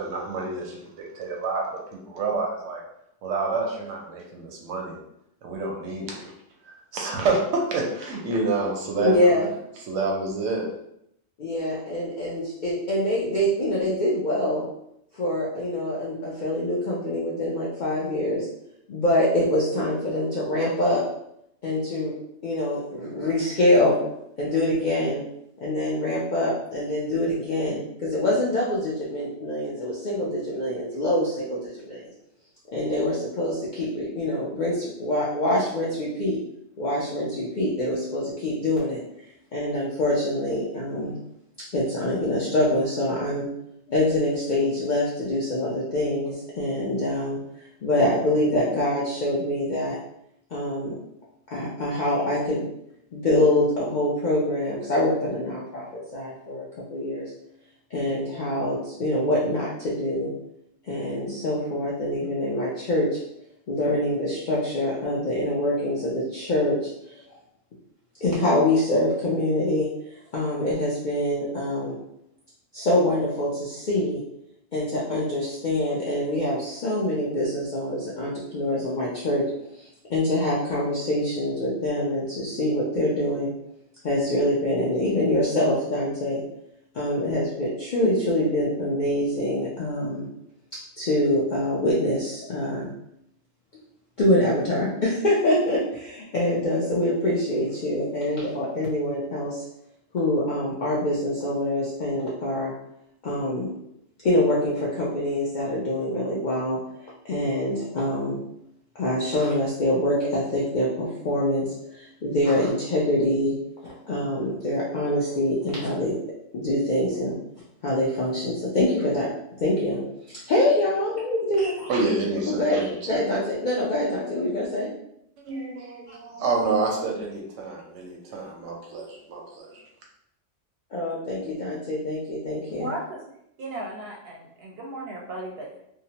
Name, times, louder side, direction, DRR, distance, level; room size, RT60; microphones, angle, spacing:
voice 1, 0.0-1.8 2.1-2.8 3.2-5.0 5.4-6.3 6.6-9.4 9.9-10.7 121.9-123.2 125.5-129.8, right 3 dB, 85° right, -1 dB, 0.9 m, -28 dB
voice 2, 9.0-9.5 11.4-14.7 15.1-18.5 18.9-21.0 21.6-22.1 22.4-24.0 24.4-25.2 25.6-32.0 32.7-36.4 36.8-39.0 39.5-41.2 41.7-43.5 43.9-50.0 50.5-50.9 51.5-52.7 53.1-55.9 56.1-57.3 57.9-60.3 60.9-63.2 63.7-67.2 68.2-69.9 70.3-72.0 72.7-74.2 74.7-79.4 79.8-83.5 84.0-86.4 86.9-90.3 91.0-92.9 94.2-99.6 100.1-102.7 103.2-103.7 104.2-106.8 107.3-108.4 108.9-113.5 113.8-116.1 116.5-117.4 117.8-119.3 119.6-120.0 120.3-121.9 122.5-124.9 130.9-132.9, left 1 dB, 55° left, -6 dB, 0.5 m, -25 dB
voice 3, 132.8-133.2 133.6-135.8, right 1 dB, 65° right, -1 dB, 0.7 m, -35 dB
2.8 x 2.0 x 2.8 m, 0.76 s
omnidirectional pair, 1.3 m